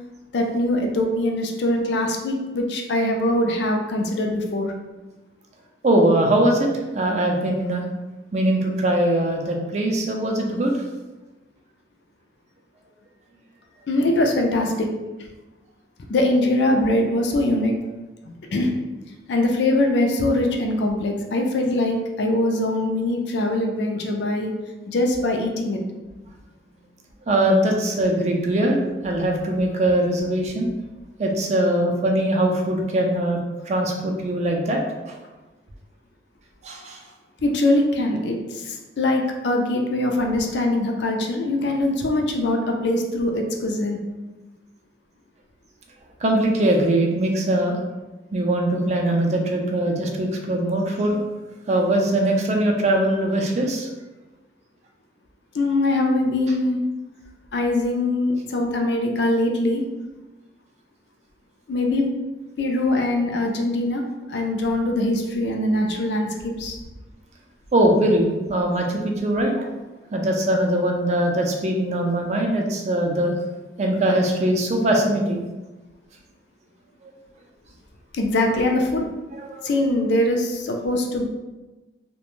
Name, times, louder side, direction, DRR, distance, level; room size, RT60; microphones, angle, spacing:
voice 1, 0.3-4.7 13.9-14.9 16.1-17.7 18.2-18.7 19.3-24.5 24.9-25.8 37.4-44.0 55.5-56.8 57.5-59.8 61.7-62.1 62.6-64.0 64.3-66.8 78.1-79.1 79.6-81.2, left 1 dB, 70° left, 2 dB, 0.4 m, -22 dB
voice 2, 5.8-6.7 6.9-7.8 8.3-10.7 27.3-28.8 29.0-30.7 31.2-33.4 33.7-34.8 35.1-35.2 36.6-37.0 46.2-47.8 48.3-51.2 51.7-53.9 67.7-69.7 70.1-73.3 73.8-75.4 79.4-79.6, right 1 dB, 40° right, 1 dB, 0.4 m, -21 dB
2.4 x 2.2 x 3.0 m, 1.1 s
head